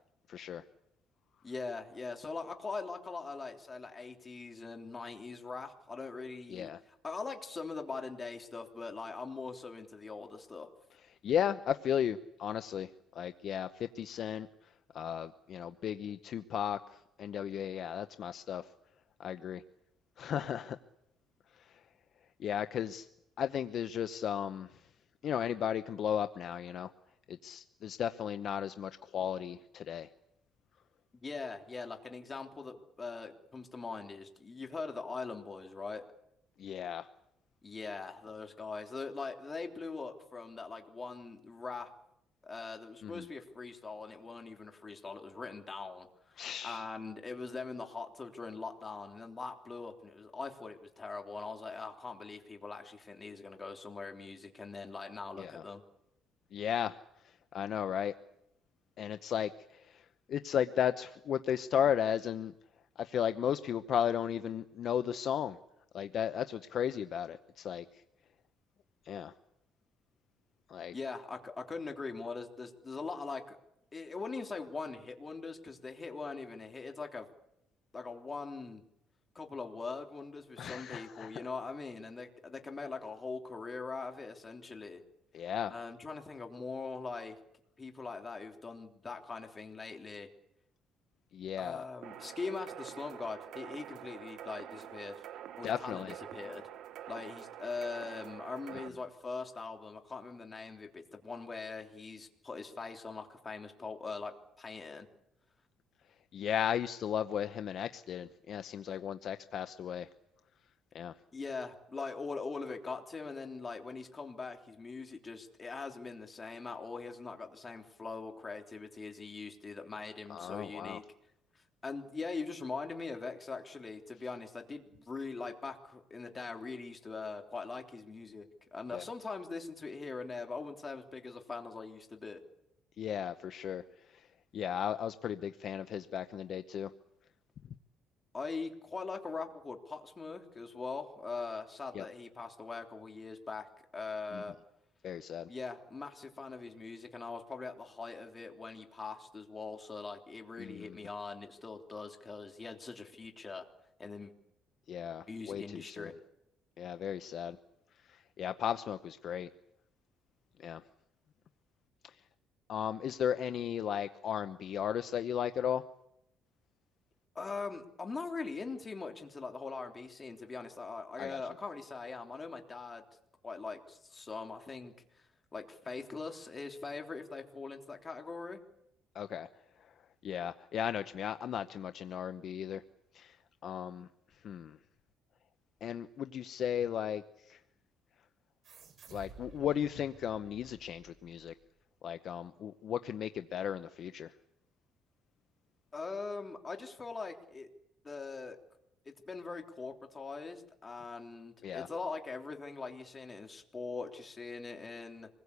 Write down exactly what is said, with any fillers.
for sure. Yeah, yeah. So like, I quite like a lot of like say like eighties and nineties rap. I don't really. Yeah. I, I like some of the modern day stuff, but like I'm more so into the older stuff. Yeah, I feel you, honestly. Like, yeah, fifty Cent, uh, you know, Biggie, Tupac, N W A. Yeah, that's my stuff. I agree. Yeah, because I think there's just um, you know, anybody can blow up now. You know, it's there's definitely not as much quality today. Yeah, yeah. Like an example that uh, comes to mind is you've heard of the Island Boys, right? Yeah. Yeah, those guys. They're, like they blew up from that like one rap uh, that was supposed to be a freestyle, and it wasn't even a freestyle. It was written down, and it was them in the hot tub during lockdown, and then that blew up, and it was. I thought it was terrible, and I was like, oh, I can't believe people actually think these are gonna go somewhere in music, and then like now look at Yeah. them. Yeah, I know, right? And it's like it's like that's what they started as, and I feel like most people probably don't even know the song. Like that that's what's crazy about it. It's like, yeah, like Yeah, I, c- I couldn't agree more. There's, there's there's a lot of like it, it wouldn't even say one hit wonders because the hit weren't even a hit. It's like a like a one couple of word wonders with some people. You know what I mean? And they they can make like a whole career out of it essentially. yeah. I'm trying to think of more like people like that who've done that kind of thing lately. Yeah, Um, Ski Master Slump God, he, he completely like disappeared. Well, his talent definitely. disappeared. Like he's, um, I remember his like first album. I can't remember the name of it, but it's the one where he's put his face on like a famous pol uh, like painting. Yeah, I used to love what him and X did. Yeah, it seems like once X passed away. Yeah. Yeah, like all all of it got to him, and then like when he's come back, his music just it hasn't been the same at all. He has not got the same flow or creativity as he used to that made him so Oh, wow. unique. And yeah, you just reminded me of X actually. To be honest, I did really like back in the day. I really used to uh, quite like his music, and I Yeah. sometimes listen to it here and there. But I wouldn't say I'm as big as a fan as I used to be. Yeah, for sure. Yeah, I, I was a pretty big fan of his back in the day too. I quite like a rapper called Pop Smoke as well. Uh, sad Yep. that he passed away a couple of years back. Uh, Hmm. Very sad. yeah, massive fan of his music, and I was probably at the height of it when he passed as well. So like, it really hit me Hmm. hard, and it still does because he had such a future in the Yeah, music way too industry. soon. Yeah, very sad. Yeah, Pop Smoke was great. Yeah. Um, is there any like R and B artists that you like at all? Um, I'm not really in too much into like the whole R and B scene, to be honest. I I, I uh, got I you. can't really say I am. I know my dad quite likes some. I think like Faithless is his favorite if they fall into that category. Okay. Yeah, yeah, I know what you mean. I, I'm not too much into R and B either. Um, hmm. And would you say like like wh- what do you think um needs to change with music? Like um wh- what could make it better in the future? Um, I just feel like it the it's been very corporatized, and Yeah. it's a lot like everything. Like you're seeing it in sports, you're seeing it in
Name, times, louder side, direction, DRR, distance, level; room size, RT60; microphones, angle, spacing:
voice 1, 0.3-0.6 6.5-6.8 11.2-14.5 14.9-18.7 19.2-19.6 20.2-20.8 21.6-21.8 22.4-23.1 23.4-24.7 25.2-26.9 27.3-30.1 36.6-37.1 43.0-43.2 46.4-46.8 55.4-55.6 56.5-57.0 57.2-58.1 59.0-62.5 63.0-65.6 65.9-67.8 69.1-69.3 70.7-70.9 80.6-81.3 85.3-85.7 91.3-91.8 95.6-96.1 106.3-110.1 110.9-111.1 120.3-121.0 128.9-129.0 133.0-133.8 134.1-134.3 134.5-136.9 141.9-142.1 144.3-144.4 145.0-145.5 150.6-151.0 154.9-156.1 156.8-157.6 158.1-159.5 160.6-160.8 162.0-162.1 162.7-165.8 171.2-171.4 179.1-179.5 180.2-182.8 183.1-183.4 183.6-184.1 184.4-184.8 185.8-187.6 189.1-191.5 192.0-194.3 201.6-201.9, left 9 dB, 55° left, 10 dB, 0.9 m, -35 dB
voice 2, 1.4-10.7 31.2-36.0 37.6-41.9 42.4-55.8 70.9-73.6 73.9-77.3 77.9-78.8 79.3-85.0 85.7-87.4 87.8-90.3 91.6-95.2 95.6-96.6 97.1-105.1 111.3-121.0 121.8-128.5 128.7-132.4 138.3-143.7 143.9-144.5 145.5-153.6 154.0-154.3 155.3-156.1 167.3-173.0 173.4-174.9 175.5-178.6 195.9-197.7 198.0-198.6 199.0-205.3, left 4 dB, 25° left, 3 dB, 3.4 m, -42 dB
sound 1, 92.0-98.9, right 11 dB, 70° right, 1.1 m, -47 dB
sound 2, 188.6-191.7, right 5 dB, 45° right, 3.6 m, -55 dB
26.0 x 21.5 x 8.4 m, 0.80 s
cardioid pair, 120°, 0 cm